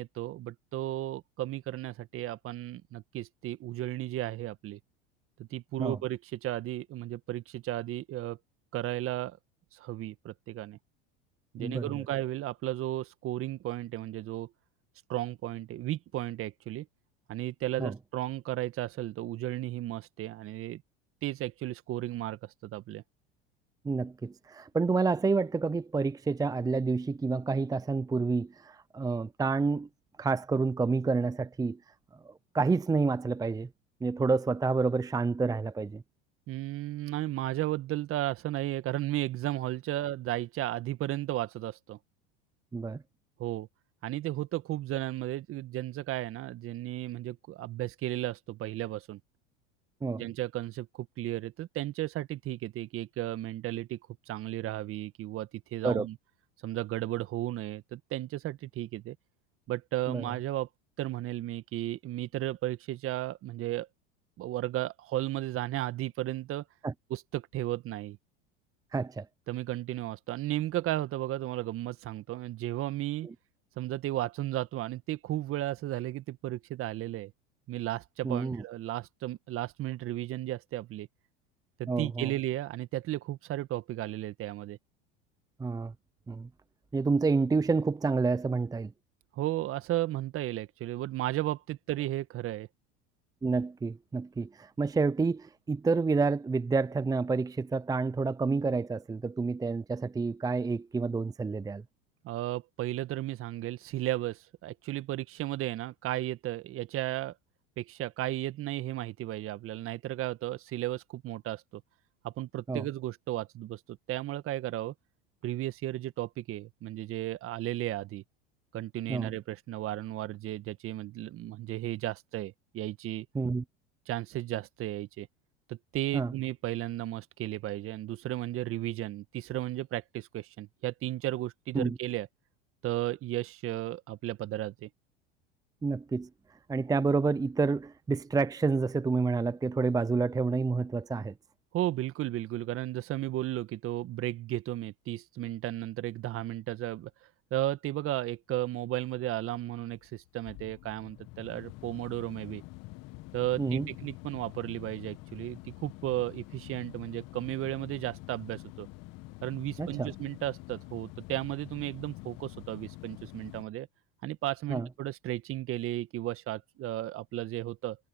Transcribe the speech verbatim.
येतो, बट तो कमी करण्यासाठी आपण नक्कीच ती उजळणी जी आहे आपली, तर ती पूर्व हो. परीक्षेच्या आधी म्हणजे परीक्षेच्या आधी अ, करायलाच हवी प्रत्येकाने. जेणेकरून बरोबर. काय होईल आपला जो स्कोरिंग पॉइंट आहे म्हणजे जो स्ट्राँग पॉइंट आहे, वीक पॉइंट आहे ॲक्चुअली आणि त्याला जर हो. स्ट्राँग करायचं असेल तर उजळणी ही मस्ट आहे आणि तेच ॲक्चुअली स्कोरिंग मार्क असतात आपले. नक्कीच. पण तुम्हाला असंही वाटतं का, की परीक्षेच्या आदल्या दिवशी किंवा काही तासांपूर्वी अ, ताण खास करून कमी करण्यासाठी अ, काहीच नाही वाचलं पाहिजे? म्हणजे थोडं स्वतःबरोबर शांत राहायला पाहिजे? अं, नाही माझ्याबद्दल तर असं नाही आहे, कारण मी एक्झाम हॉलच्या जायच्या आधीपर्यंत वाचत असतो. बरं. हो. आणि ते होतं खूप जणांमध्ये ज्यांचं काय आहे ना, ज्यांनी म्हणजे क अभ्यास केलेला असतो पहिल्यापासून. हो. ज्यांच्या कन्सेप्ट खूप क्लिअर आहे, तर त्यांच्यासाठी ठीक आहे ते, की एक अ, मेंटॅलिटी खूप चांगली राहावी किंवा तिथे बरोबर. जाऊन समजा गडबड होऊ नये, तर त्यांच्यासाठी ठीक आहे ते. बट अ, बरं. माझ्या बाबतीत तर म्हणेल मी, की मी तर परीक्षेच्या म्हणजे वर्ग हॉलमध्ये जाण्याआधीपर्यंत हां. पुस्तक ठेवत नाही. अच्छा. तर मी कंटिन्यू वाचतो आणि नेमकं काय होतं बघा तुम्हाला गंमत सांगतो. जेव्हा मी हं. समजा ते वाचून जातो आणि ते खूप वेळा असं झालं, की ते परीक्षेत आलेलं आहे. मी लास्टच्या पॉइंट हं. लास्ट लास्ट मिनिट रिव्हिजन जी असते आपली, तर हो, ती हो. केलेली आहे आणि त्यातले खूप सारे टॉपिक आलेले आहेत त्यामध्ये. हां, हं. म्हणजे तुमचं इंट्युशन खूप चांगलं आहे असं म्हणता येईल. हो, असं म्हणता येईल ॲक्चुअली. बट माझ्या बाबतीत तरी हे खरं आहे. नक्की, नक्की. मग शेवटी इतर विद्यार विद्यार्थ्यांना परीक्षेचा ताण थोडा कमी करायचा असेल, तर तुम्ही त्यांच्यासाठी काय एक किंवा दोन सल्ले द्याल? अ, पहिलं तर मी सांगेल सिलेबस. ॲक्चुअली परीक्षेमध्ये आहे ना, काय येतं याच्यापेक्षा काय येत नाही हे माहिती पाहिजे आपल्याला. नाहीतर काय होतं सिलेबस खूप मोठा असतो. आपण हो. प्रत्येकच गोष्ट वाचत बसतो. त्यामुळं काय करावं, प्रिव्हियस इयर जे टॉपिक आहे, म्हणजे जे आलेले आहे आधी, कंटिन्यू हो. येणारे प्रश्न वारंवार जे ज्याचे म्हटल म्हणजे हे जास्त आहे, यायची हं. चान्सेस जास्त आहे यायचे. तर ते हां. तुम्ही पहिल्यांदा मस्ट केले पाहिजे आणि दुसरं म्हणजे रिव्हिजन, तिसरं म्हणजे प्रॅक्टिस क्वेश्चन. ह्या तीन चार गोष्टी जर हं. केल्या, तर यश अ, आपल्या पदरात आहे. नक्कीच. आणि त्याबरोबर इतर डिस्ट्रॅक्शन्स जसे तुम्ही म्हणालात, ते थोडे बाजूला ठेवणंही महत्त्वाचं आहेच. हो, बिलकुल, बिलकुल. कारण जसं मी बोललो, की तो ब्रेक घेतो मी तीस मिनिटांनंतर एक दहा मिनिटाचा अ, ते बघा एक अ, मोबाईलमध्ये अलार्म म्हणून एक सिस्टम आहे. ते काय म्हणतात त्याला पोमोडोरो मे बी. तर ती हं. टेक्निक पण वापरली पाहिजे ॲक्चुअली. ती खूप अ, इफिशियंट म्हणजे कमी वेळेमध्ये जास्त अभ्यास होतो. कारण अच्छा. वीस पंचवीस मिनिटं असतात. हो, तर त्यामध्ये तुम्ही एकदम फोकस होता वीस पंचवीस मिनिटामध्ये आणि पाच मिनिटं हां. थोडं स्ट्रेचिंग केली किंवा श्वास अ, आपलं जे होतं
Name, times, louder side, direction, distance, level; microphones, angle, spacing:
voice 1, 0.0-4.8 5.4-8.4 8.7-9.4 9.7-10.8 11.5-14.5 15.1-16.9 17.3-20.8 21.2-23.0 36.5-42.0 43.4-43.7 44.0-49.2 50.2-54.0 54.3-56.2 56.6-59.2 59.7-60.7 61.0-63.9 64.4-66.6 67.1-68.2 69.5-73.3 73.8-77.3 77.7-81.1 81.8-84.8 89.3-92.7 102.2-107.3 107.8-111.8 112.2-114.9 115.4-118.2 118.7-123.3 124.1-125.3 125.7-132.3 132.8-134.9 141.7-147.1 147.5-152.6 153.3-158.9 159.4-163.9 164.2-168.0, right 15 dB, 45° right, 1.6 m, -34 dB
voice 2, 11.6-11.9 17.8-17.9 23.8-29.9 30.2-31.8 32.2-33.7 34.0-36.0 42.7-43.0 50.0-50.2 55.8-56.1 60.1-60.2 66.8-66.9 68.9-69.3 78.2-78.6 81.9-82.3 85.6-85.9 86.3-86.5 86.9-88.9 93.4-101.8 112.7-112.8 119.1-119.3 123.3-123.6 126.1-126.3 131.7-131.9 135.8-136.3 136.7-141.3 153.6-153.9 159.8-160.1 164.7-164.9, right 4 dB, 10° right, 0.7 m, -29 dB
sound 1, 149.9-163.6, left 20 dB, 55° left, 1.5 m, -47 dB
hypercardioid pair, 90°, 30 cm